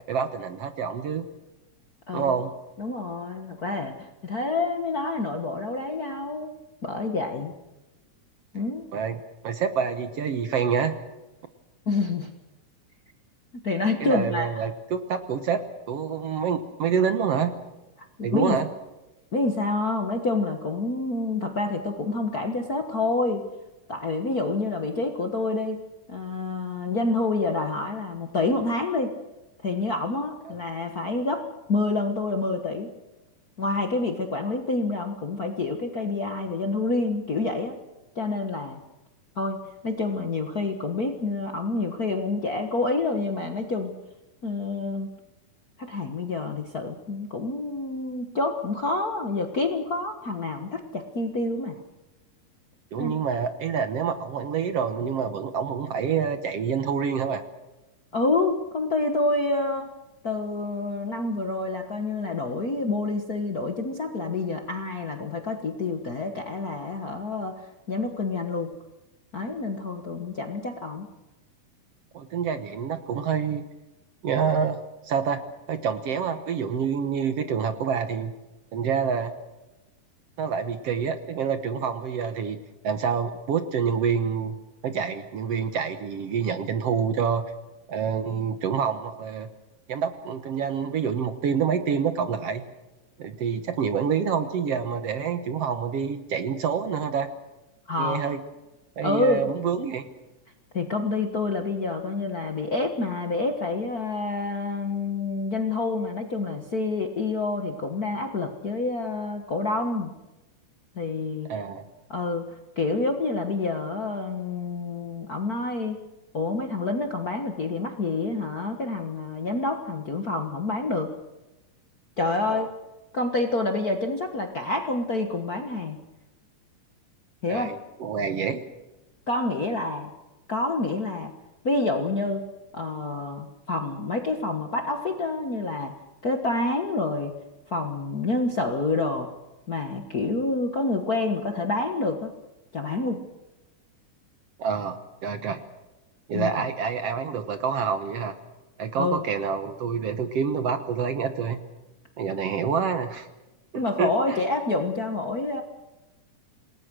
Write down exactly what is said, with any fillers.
để báo tình hình hết cho ổng chứ, đúng ờ, không? Đúng rồi, thật ra là thế mới nói là nội bộ đâu đấy đâu. Bởi vậy. Ừ. Rồi, rồi sếp bà gì chơi gì phèn hả? Thì nói Cái chung là, là là cướp thấp của sếp của mấy mấy đứa lính đó hả? Tiền của biết hả? biết làm sao không, nói chung là cũng thật ra thì tôi cũng thông cảm cho sếp thôi, tại vì ví dụ như là vị trí của tôi đi, à, doanh thu bây giờ đòi hỏi là một tỷ một tháng đi, thì như ổng á là phải gấp mười lần tôi là mười tỷ. Ngoài cái việc phải quản lý team ra, ông cũng phải chịu cái ca pê i và doanh thu riêng kiểu vậy á, cho nên là thôi, nói chung là nhiều khi cũng biết ổng nhiều khi cũng chả cố ý đâu, nhưng mà nói chung ừ, khách hàng bây giờ thực sự cũng chốt cũng khó, bây giờ kiếm cũng khó, thằng nào cũng thắt chặt chi tiêu mà. Chủ Ừ. nhưng mà ý là nếu mà ổng quản lý rồi nhưng mà vẫn ổng vẫn phải ờ, chạy doanh thu riêng hả bà? Ừ, công ty tôi ờ, từ năm vừa rồi là coi như là đổi policy, đổi chính sách là bây giờ ai là cũng phải có chỉ tiêu, kể cả là ở giám đốc kinh doanh luôn. Đấy, nên thôi tôi cũng chẳng trách ổng. Ôi, tính ra vậy nó cũng hơi ờ, sao ta, hơi chồng chéo á. Ví dụ như như cái trường hợp của bà thì thành ra là nó lại bị kỳ á, tức nghĩa là trưởng phòng bây giờ thì làm sao push cho nhân viên nó chạy, nhân viên chạy thì ghi nhận doanh thu cho ờ, trưởng phòng hoặc là giám đốc kinh doanh. Ví dụ như một team nó mấy team nó cộng lại thì trách nhiệm quản lý thôi, chứ giờ mà để trưởng phòng mà đi chạy doanh số nữa hả ta, nghe Ờ, hơi hơi ừ, ờ, vướng vướng vậy. thì công ty tôi là bây giờ coi như là bị ép mà, bị ép phải ờ, doanh thu mà, nói chung là xê e ô thì cũng đang áp lực với ờ, cổ đông. Thì À, ừ, kiểu giống như là bây giờ ờ, ổng nói ủa mấy thằng lính nó còn bán được vậy thì mắc gì á hả, cái thằng ờ, giám đốc, thằng trưởng phòng không bán được. Trời ơi, công ty tôi là bây giờ chính sách là cả công ty cùng bán hàng, hiểu không? rồi ngoài vậy. Có nghĩa là có nghĩa là ví dụ như ờ, phòng mấy cái phòng mà back office đó, như là kế toán rồi phòng nhân sự đồ, mà kiểu có người quen mà có thể bán được á, cho bán luôn. Ờ, trời trời. Vậy Ừ. là ai ai ai bán được là có hào vậy hả? Ai có có Ừ. kèo nào tôi để tôi kiếm tôi bắt tôi lấy ít thôi. Giờ này hiểu quá. Nhưng mà khổ chỉ áp dụng cho mỗi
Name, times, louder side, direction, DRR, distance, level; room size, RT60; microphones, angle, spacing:
voice 1, 0.1-1.2 2.1-2.5 8.9-11.0 14.0-15.6 15.9-17.5 18.2-18.7 30.5-30.6 52.9-57.4 72.1-73.6 74.2-74.8 75.0-75.4 75.7-78.3 78.7-79.3 80.4-82.6 82.8-84.6 84.8-87.4 87.9-89.5 89.9-92.7 93.2-97.3 98.0-98.4 99.0-100.0 111.5-111.8 122.4-122.7 127.5-128.6 144.6-145.6 146.3-148.4 148.8-151.6 152.2-153.3 153.7-154.4, right 6 dB, 60° right, 9 dB, 1.9 m, -27 dB
voice 2, 2.8-6.5 6.8-7.5 8.5-8.8 11.9-12.3 13.6-14.5 18.2-18.6 19.3-23.4 23.9-25.8 26.1-29.1 29.6-31.4 31.7-32.9 33.6-37.8 38.1-38.8 39.4-39.6 39.8-43.9 44.4-45.1 45.8-51.8 53.0-53.1 58.1-59.9 60.2-67.6 67.9-68.7 69.3-71.1 97.9-98.2 99.0-99.5 100.7-110.1 110.9-111.5 112.1-112.5 112.8-116.0 116.3-121.1 122.2-122.7 123.1-126.0 127.4-127.7 129.3-130.1 130.5-131.3 131.6-132.4 132.7-135.9 136.2-137.3 137.7-139.3 139.7-142.3 142.7-143.2 146.3-146.5 148.9-149.2 153.7-155.6, left 3 dB, 45° left, 4 dB, 1.3 m, -27 dB
27.5 x 19.5 x 6.3 m, 1.0 s
omnidirectional pair, 3.6 m